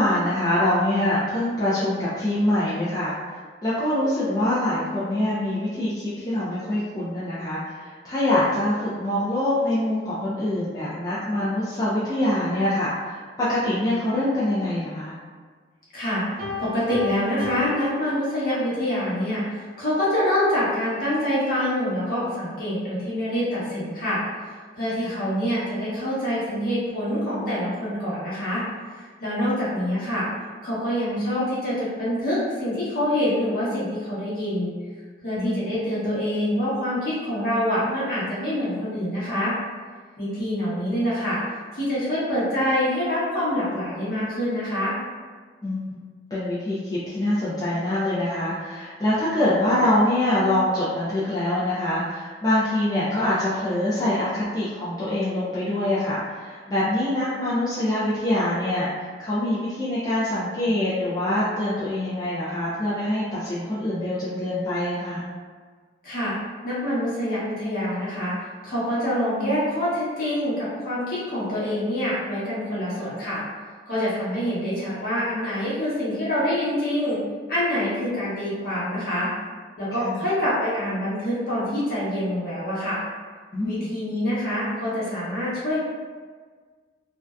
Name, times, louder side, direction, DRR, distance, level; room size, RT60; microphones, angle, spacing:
voice 1, 0.0-3.1 3.6-15.1 25.0-25.2 35.4-35.7 45.6-46.0 46.3-65.3 80.0-80.2 83.5-83.9, left 1 dB, 20° left, -10 dB, 0.3 m, -24 dB
voice 2, 15.9-16.2 16.6-24.2 24.7-28.6 28.9-30.3 30.6-34.7 35.2-39.5 40.2-41.4 41.7-44.9 66.0-66.3 66.6-68.4 68.6-73.4 73.9-77.2 77.5-79.3 79.8-83.0 83.6-85.8, equal, 50° left, -9 dB, 0.9 m, -26 dB
Piano, 16.4-18.8, left 4 dB, 55° right, 0.5 m, -34 dB
2.5 x 2.2 x 2.2 m, 1.5 s
head